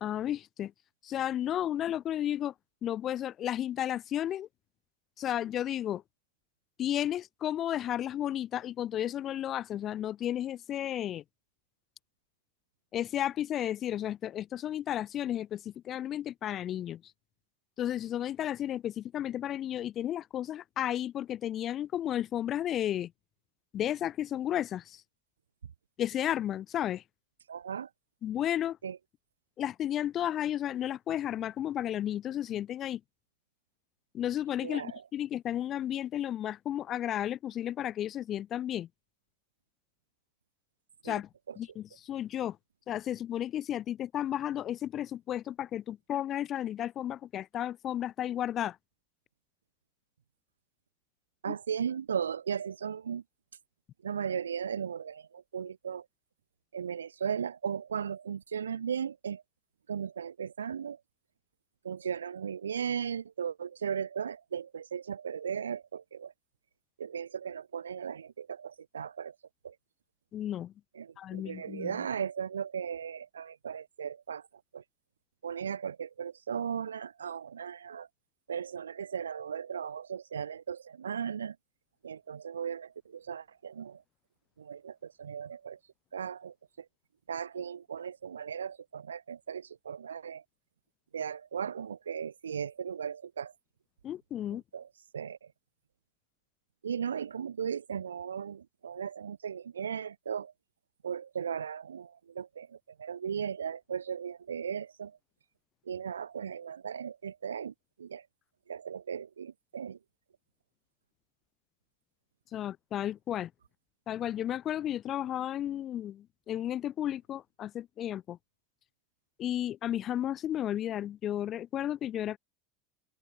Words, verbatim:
Ah, ¿viste? O sea, no, una locura. Yo digo, no puede ser. Las instalaciones, o sea, yo digo, tienes cómo dejarlas bonitas y con todo eso no lo hace. O sea, no tienes ese, ese ápice de decir, o sea, esto, estos son instalaciones específicamente para niños. Entonces, si son instalaciones específicamente para niños y tienes las cosas ahí porque tenían como alfombras de, de esas que son gruesas, que se arman, ¿sabes? Ajá. Bueno, sí. Las tenían todas ahí, o sea, no las puedes armar como para que los niñitos se sienten ahí. No se supone que los niños tienen que estar en un ambiente lo más como agradable posible para que ellos se sientan bien. O sea, pienso yo. O sea, se supone que si a ti te están bajando ese presupuesto para que tú pongas esa bendita alfombra, porque esta alfombra está ahí guardada. Así es en todo, y así son la mayoría de los organismos públicos en Venezuela, o cuando funcionan bien, es cuando están empezando, funcionan muy bien, todo chévere, todo, después se echa a perder, porque bueno, yo pienso que no ponen a la gente capacitada para esos puestos. No. En, en realidad, eso es lo que a mi parecer pasa, pues. Ponen a cualquier persona, a una persona que se graduó de trabajo social en dos semanas, y entonces obviamente tú sabes que no, no es la persona idónea para esos casos, entonces cada quien impone su manera, su forma de pensar y su forma de, de actuar, como que si ese lugar es su casa. Uh-huh. Entonces, y no, y como tú dices, no, no le hacen un seguimiento, porque lo harán los, los primeros días, ya después se olvidan de eso, y nada, pues ahí manda el que esté ahí, y ya, se hace lo que él dice. O sea, tal cual, tal cual. Yo me acuerdo que yo trabajaba en, en un ente público hace tiempo, y a mí jamás se me va a olvidar. Yo recuerdo que yo era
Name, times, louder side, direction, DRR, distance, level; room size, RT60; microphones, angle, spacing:
voice 1, 0.0-0.7 1.0-2.5 2.8-4.5 5.2-6.0 6.8-11.2 12.9-17.0 17.8-23.1 23.7-25.0 26.0-27.0 28.2-28.8 29.6-33.0 34.1-38.9 41.0-41.3 41.6-42.6 42.9-48.8 70.3-70.7 71.2-71.9 94.0-94.6 112.5-113.5 114.1-118.4 119.4-122.4, left 11 dB, 35° left, 0.3 m, -33 dB
voice 2, 27.5-27.9 28.8-29.0 34.6-35.0 41.0-41.2 41.5-41.6 51.4-53.2 54.0-56.1 56.7-59.4 59.9-61.0 61.8-66.3 67.0-69.3 69.6-69.7 70.9-74.4 74.7-74.8 75.4-78.1 78.5-81.6 82.0-84.0 84.6-85.8 86.1-86.9 87.3-90.4 91.1-93.5 94.7-94.9 95.1-95.4 96.8-100.5 101.0-105.2 105.9-107.7 108.0-108.2 108.7-110.0, right 7 dB, 75° right, 0.5 m, -37 dB
open air
figure-of-eight pair, 75°, 0 cm